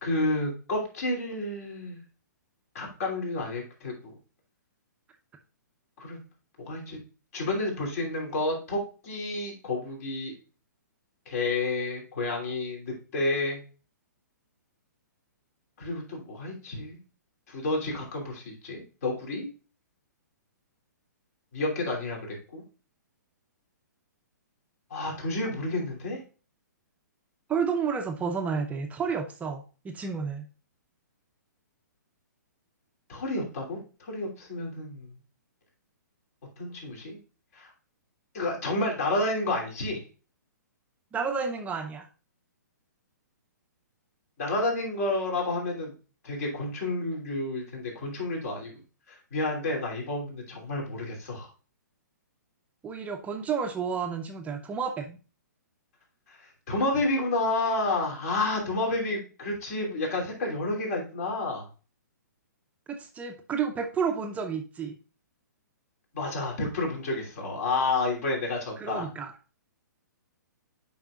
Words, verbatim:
그 껍질 갑각류 아예 되고 그래 뭐가 있지? 주변에서 볼 수 있는 거 토끼, 거북이, 개, 고양이, 늑대 그리고 또 뭐가 있지? 두더지 가끔 볼 수 있지? 너구리? 미어캣 아니라 그랬고 아 도저히 모르겠는데? 털동물에서 벗어나야 돼. 털이 없어. 이 친구는. 털이 없다고? 털이 없으면은 어떤 친구지? 그러니까 정말 날아다니는 거 아니지? 날아다니는 거 아니야. 날아다니는 거라고 하면은 되게 곤충류일 텐데 곤충류도 아니고 미안한데 나 이번 문제 정말 모르겠어. 오히려 곤충을 좋아하는 친구들이야. 도마뱀. 도마뱀이구나. 아 도마뱀이 그렇지 약간 색깔 여러 개가 있구나. 그치. 그리고 백 퍼센트 본 적이 있지. 맞아 백 퍼센트 본 적 있어. 아 이번에 내가 졌다. 그러니까.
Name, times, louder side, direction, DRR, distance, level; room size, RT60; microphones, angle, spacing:
voice 1, 0.0-2.0 2.7-4.1 6.0-6.2 6.6-7.0 7.3-10.3 11.3-13.6 15.8-17.0 17.5-19.5 21.5-22.6 24.9-26.2 33.1-35.1 36.6-37.2 37.5-37.7 38.3-40.0 44.4-45.9 46.2-48.8 49.1-51.5 56.3-61.7 66.1-69.1, left 2 dB, 55° left, -1 dB, 2.9 m, -30 dB
voice 2, 27.5-30.5 41.1-42.1 52.8-55.2 62.9-65.0 68.8-69.3, right 6 dB, 15° right, 4 dB, 0.7 m, -31 dB
8.7 x 5.4 x 2.4 m, 0.35 s
hypercardioid pair, 130°, 10 cm